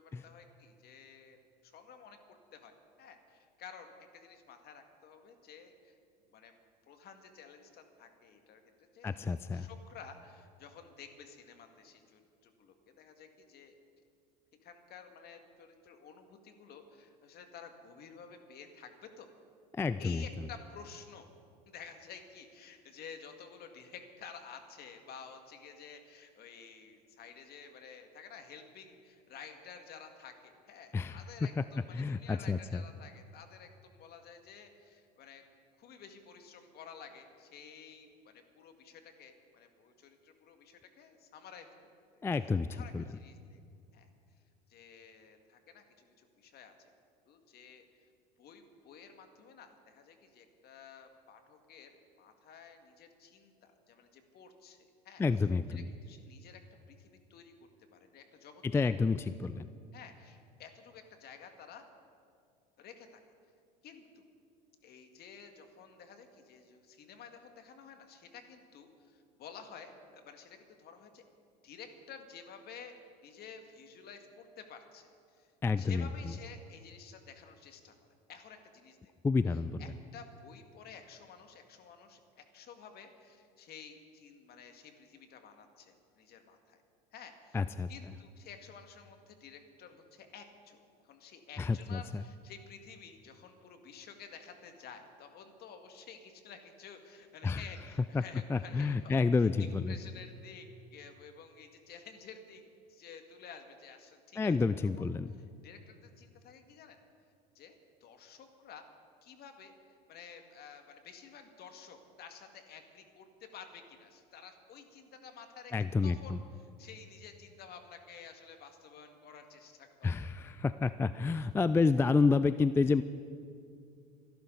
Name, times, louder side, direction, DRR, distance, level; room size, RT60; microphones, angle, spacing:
voice 1, 0.0-1.4 1.6-6.0 6.3-6.5 6.9-13.7 14.6-19.3 20.0-21.3 21.7-35.4 35.8-41.9 42.7-43.6 43.9-44.1 44.7-46.9 47.3-47.9 48.4-51.9 52.2-54.8 55.0-56.6 56.9-57.6 57.9-59.0 59.6-59.7 59.9-61.9 62.8-63.2 63.8-64.2 64.8-71.2 71.6-75.5 75.8-77.9 78.3-79.1 79.4-86.8 87.1-87.6 87.9-102.6 102.9-104.6 105.0-105.1 105.4-107.0 107.5-108.9 109.2-120.3, left 6 dB, 50° left, 6 dB, 2.1 m, -52 dB
voice 2, 9.0-9.7 19.7-20.2 30.9-31.2 31.9-32.6 42.2-43.0 55.2-55.9 58.6-59.7 75.6-76.1 79.2-79.8 87.5-87.9 91.6-92.0 97.4-97.6 98.1-98.2 98.5-99.9 104.4-105.3 115.7-116.4 120.0-123.0, left 4 dB, 10° left, 14 dB, 0.3 m, -29 dB
26.0 x 11.5 x 4.0 m, 2.3 s
hypercardioid pair, 80°, 21 cm